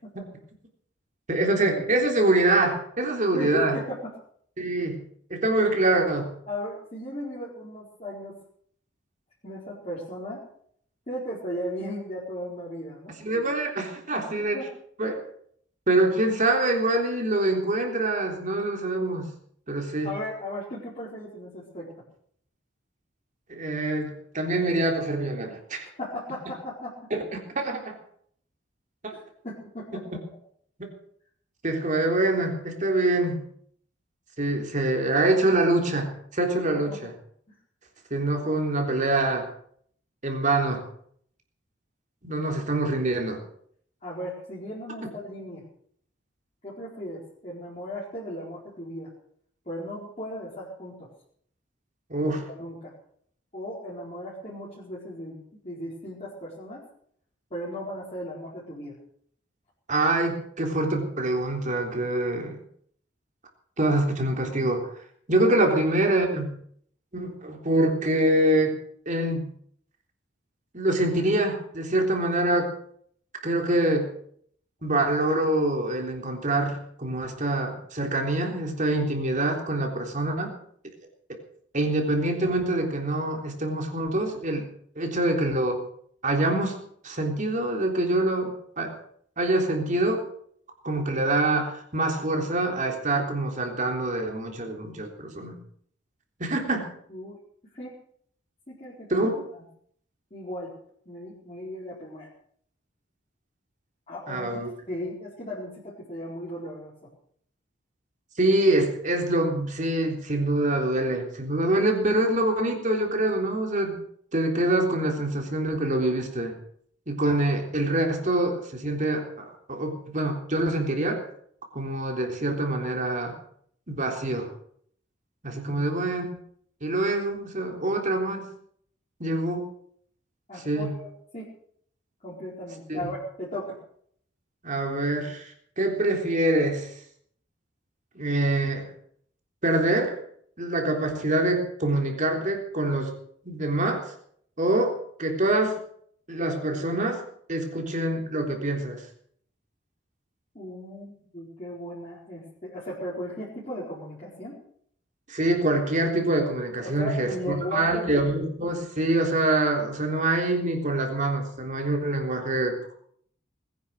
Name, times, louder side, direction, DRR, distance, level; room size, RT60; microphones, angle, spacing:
voice 1, 1.3-3.8 4.6-5.0 5.3-6.3 13.2-14.7 15.0-15.1 15.9-19.3 19.7-20.1 23.5-25.8 27.1-27.9 29.0-29.1 31.6-33.4 34.4-37.1 38.1-39.5 40.2-40.8 42.2-43.4 52.1-52.4 59.9-62.6 63.8-64.9 65.3-66.5 67.1-68.8 69.1-69.5 70.7-72.7 73.4-74.1 74.8-80.5 81.7-84.7 85.0-85.8 86.2-86.8 87.0-89.0 89.4-90.2 90.8-95.6 96.4-96.9 99.1-99.4 104.3-104.7 108.4-114.0 114.3-116.5 117.1-121.2 121.7-123.4 123.9-124.5 125.4-126.3 126.8-128.5 129.2-129.6 130.7-131.0 132.9-133.1 134.6-136.9 138.1-138.9 139.6-140.1 140.6-143.1 143.4-144.1 144.6-145.8 146.3-147.2 147.5-149.0 155.3-163.0, right 2 dB, 40° right, 2 dB, 3.7 m, -25 dB
voice 2, 3.0-4.1 6.5-8.4 9.4-10.4 11.1-13.1 14.1-14.2 14.5-14.7 20.0-21.9 26.0-27.0 29.1-30.0 36.7-37.0 44.0-45.6 46.6-49.1 49.7-51.1 52.2-52.9 53.5-55.4 55.6-56.8 57.5-58.9 97.1-97.4 97.7-97.9 98.7-99.3 100.3-100.7 101.0-102.3 104.1-106.9 125.7-125.8 130.5-131.5 132.2-133.7 150.5-154.6 156.8-158.2, left 1 dB, 35° left, -7 dB, 4.7 m, -36 dB
20.5 x 10.5 x 6.5 m, 0.63 s
head